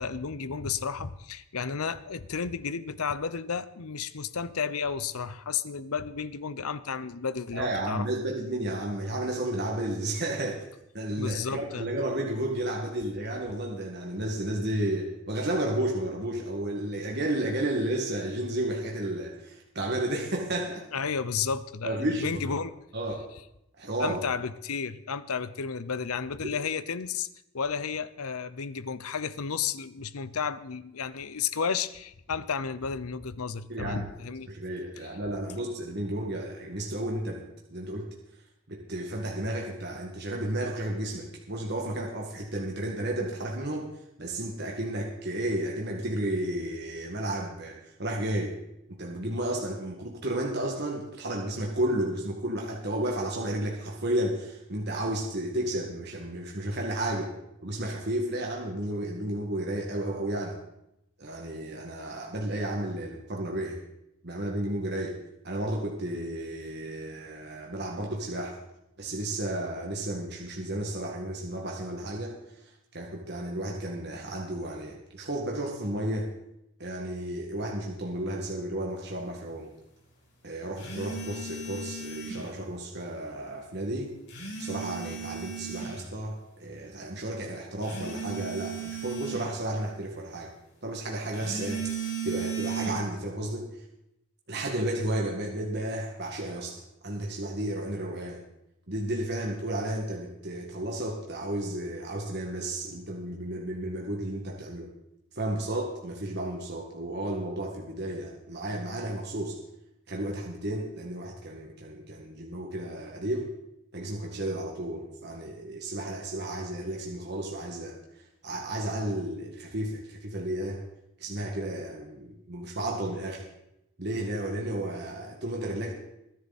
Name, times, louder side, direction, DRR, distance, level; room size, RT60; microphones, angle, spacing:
voice 1, 0.0-8.1 11.2-11.9 20.9-22.7 24.0-27.3 27.5-34.5, left 6 dB, 85° left, 15 dB, 0.8 m, -32 dB
voice 2, 7.5-10.6 10.9-20.9 21.8-22.6 22.9-23.2 23.8-24.2 26.4-26.6 33.7-34.1 34.5-38.1 38.7-43.9 44.2-48.6 48.9-57.3 57.6-60.6 61.2-63.8 64.2-65.2 65.4-68.6 69.0-76.3 76.8-79.7 80.4-84.1 84.6-90.5 90.8-93.8 94.5-98.4 98.9-104.9 105.3-109.6 110.1-113.5 113.9-118.0 118.4-120.8 121.2-123.4 124.0-125.9, right 1 dB, 50° right, 0 dB, 1.9 m, -32 dB
sound 1, 80.8-82.5 84.3-86.0 87.8-89.5 91.3-92.9, right 5 dB, 55° left, 4.8 m, -36 dB
21.0 x 10.5 x 4.2 m, 0.84 s
head